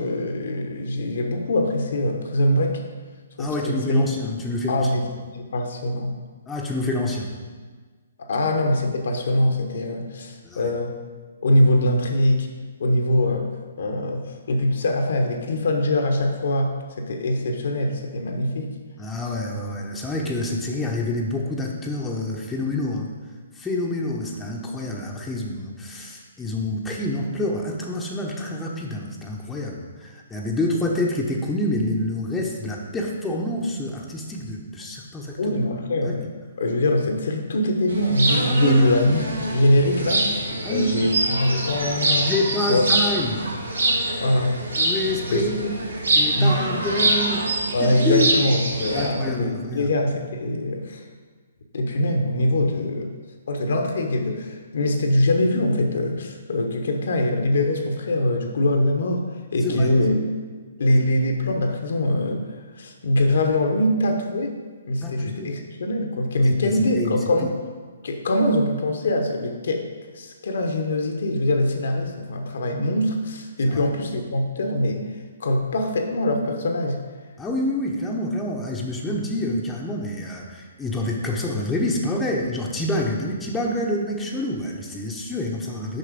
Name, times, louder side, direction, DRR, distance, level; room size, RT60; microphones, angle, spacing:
voice 1, 0.0-2.8 3.4-4.1 4.7-5.0 5.3-6.2 8.2-10.9 11.4-12.5 12.8-13.5 13.8-18.7 35.4-36.3 36.6-40.3 40.7-42.3 42.7-42.8 44.1-44.6 45.3-45.4 46.4-46.6 47.7-51.1 51.7-53.1 53.5-60.2 60.8-62.4 62.8-64.6 64.9-67.5 68.0-69.9 70.1-77.0, left 1 dB, 60° left, 3 dB, 1.0 m, -23 dB
voice 2, 3.4-4.9 6.5-7.3 10.4-10.7 19.0-23.1 23.5-35.6 36.0-36.2 38.5-39.1 40.6-41.1 42.3-43.5 44.8-45.8 46.1-47.5 47.8-48.3 48.9-49.9 59.6-60.0 65.0-65.5 66.4-67.1 67.4-67.5 73.6-73.8 77.4-86.0, left 1 dB, 10° left, -1 dB, 0.9 m, -27 dB
sound 1, 37.9-49.1, right 1 dB, 80° right, 1.5 m, -25 dB
6.6 x 5.4 x 5.2 m, 1.4 s
figure-of-eight pair, 130°, 0 cm